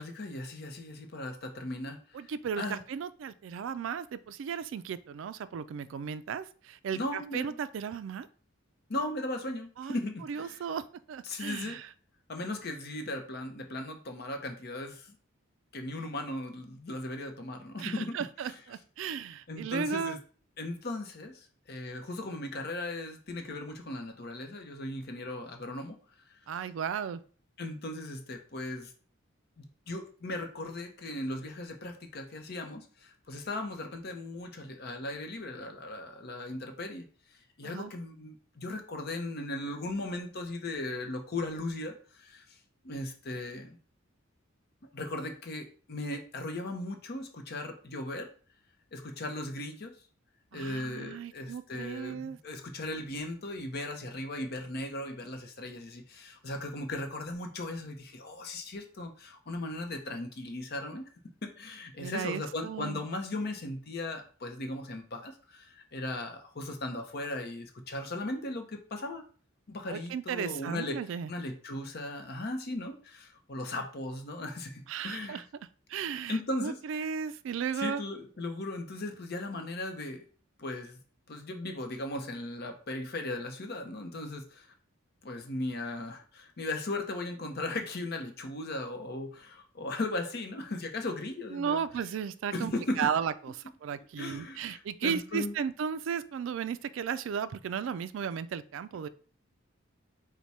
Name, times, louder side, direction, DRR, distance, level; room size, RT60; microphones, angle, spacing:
voice 1, 0.0-2.3 2.6-2.8 6.9-7.6 8.9-10.6 11.2-11.8 12.3-15.2 15.7-18.2 18.4-18.5 19.5-20.2 20.6-26.0 26.3-26.4 27.6-28.9 29.6-37.1 37.6-42.6 42.8-43.8 44.9-48.3 48.9-50.0 50.5-69.2 69.7-71.0 71.3-75.4 76.3-76.8 77.7-80.2 80.6-81.0 81.3-84.7 85.2-91.8 92.5-93.1 94.2-95.5, left 2 dB, 50° left, 5 dB, 0.7 m, -37 dB
voice 2, 2.1-8.3 9.8-10.0 10.3-11.9 17.8-20.2 26.5-27.2 37.6-37.9 50.5-52.4 62.0-63.0 69.9-71.3 74.9-75.4 75.9-78.0 91.5-99.1, right 7 dB, 65° right, 13 dB, 0.3 m, -35 dB
4.6 x 2.2 x 4.1 m, 0.41 s
head